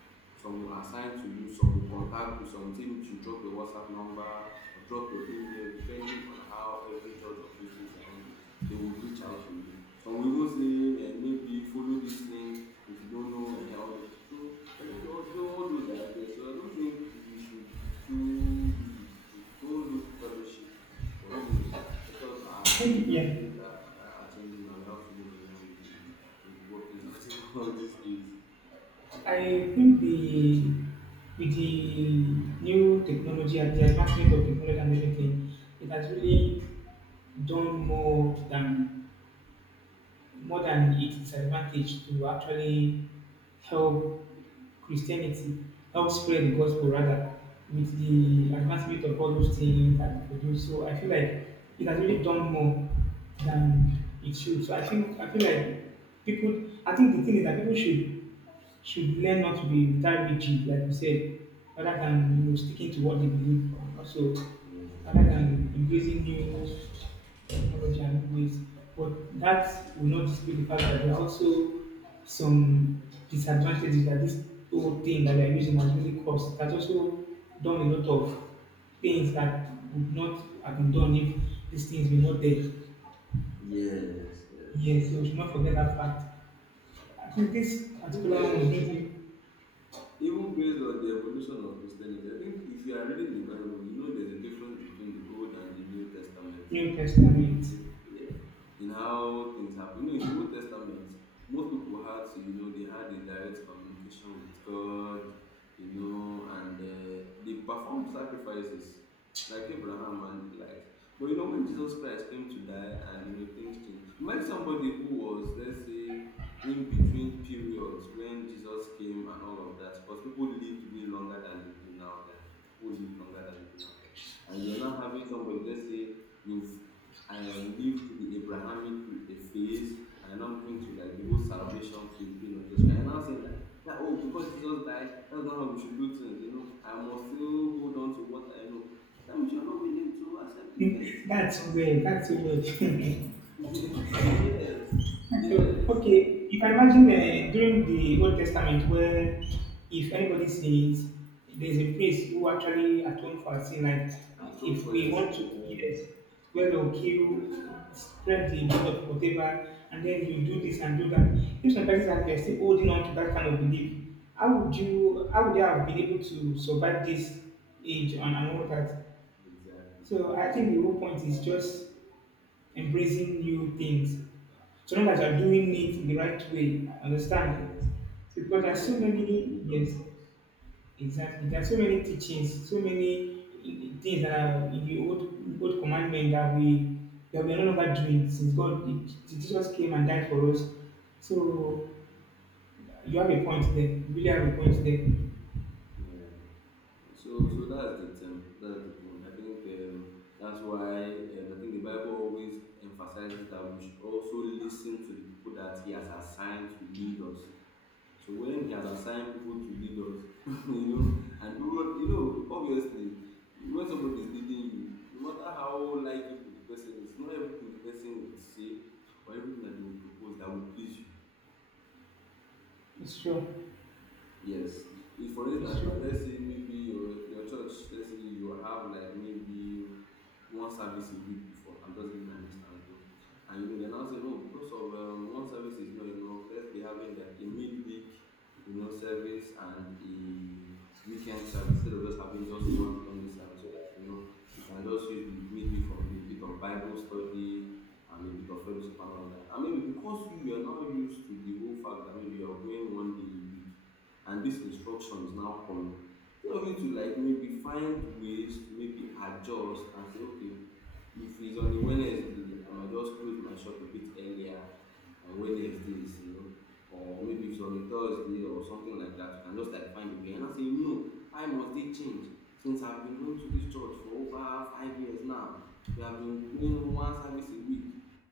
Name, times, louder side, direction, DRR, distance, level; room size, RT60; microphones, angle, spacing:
voice 1, 0.4-4.5 4.7-8.2 8.7-9.7 10.0-12.6 12.9-19.1 19.3-20.7 21.2-21.7 22.1-26.0 26.4-28.3 29.1-29.3 36.9-37.0 48.1-48.4 64.7-65.2 72.0-72.2 77.5-77.6 83.6-85.5 87.4-87.5 88.1-89.1 90.2-96.6 97.2-98.3 98.8-101.1 101.5-105.3 105.8-109.0 109.5-116.2 116.6-122.4 122.8-124.0 124.2-126.1 126.4-126.8 127.3-133.5 133.8-138.8 139.3-141.1 141.6-141.7 143.6-144.8 145.4-146.3 146.7-146.8 154.4-156.0 157.7-157.8 160.4-160.9 167.8-168.8 169.4-170.2 170.6-170.7 171.3-171.4 175.1-175.6 177.4-177.8 178.4-180.1 196.0-196.4 197.0-200.1 200.4-207.5 208.3-213.2 213.5-218.8 219.1-221.0 224.4-230.0 230.5-238.2 238.6-240.7 241.0-244.2 244.7-247.7 248.1-253.6 254.2-255.9 256.4-260.6 261.1-264.7 265.2-266.5 266.9-271.0 271.3-272.3 272.6-275.5 276.0-277.9, left 2 dB, 30° left, 0 dB, 0.5 m, -38 dB
voice 2, 21.3-21.9 22.1-22.2 22.6-23.4 27.3-27.4 29.1-30.8 31.4-35.4 35.8-36.6 37.4-38.9 40.4-42.9 43.6-44.0 44.9-45.6 45.9-47.2 47.7-51.3 51.8-52.8 53.4-53.9 54.2-55.7 56.3-56.6 56.9-58.0 58.8-61.2 61.8-64.4 65.0-67.1 67.5-68.5 69.0-71.7 72.3-72.9 73.3-74.3 74.7-77.1 77.6-78.4 79.0-79.5 79.9-80.3 80.6-81.3 81.7-82.6 84.7-86.1 87.2-87.8 88.0-89.0 89.9-90.0 96.7-97.6 100.2-100.3 109.3-109.4 116.6-116.7 116.9-117.1 124.2-124.3 127.4-127.6 132.8-132.9 140.8-143.2 144.1-144.4 145.3-146.2 146.5-149.6 149.9-151.0 151.5-154.0 154.6-155.3 155.7-155.9 156.5-159.6 159.9-163.9 164.4-167.3 167.8-168.9 170.1-171.8 172.8-174.1 174.9-177.6 178.4-179.9 181.0-183.2 183.6-186.9 187.3-190.6 191.3-191.8 193.0-195.1 223.0-223.4 225.8-225.9 241.7-241.8 242.7-242.9, right 2 dB, 30° right, 1 dB, 0.4 m, -26 dB
sound 1, 63.7-71.9, equal, 70° right, 1.0 m, -42 dB
2.4 x 2.2 x 2.6 m, 0.89 s
cardioid pair, 90°, 20 cm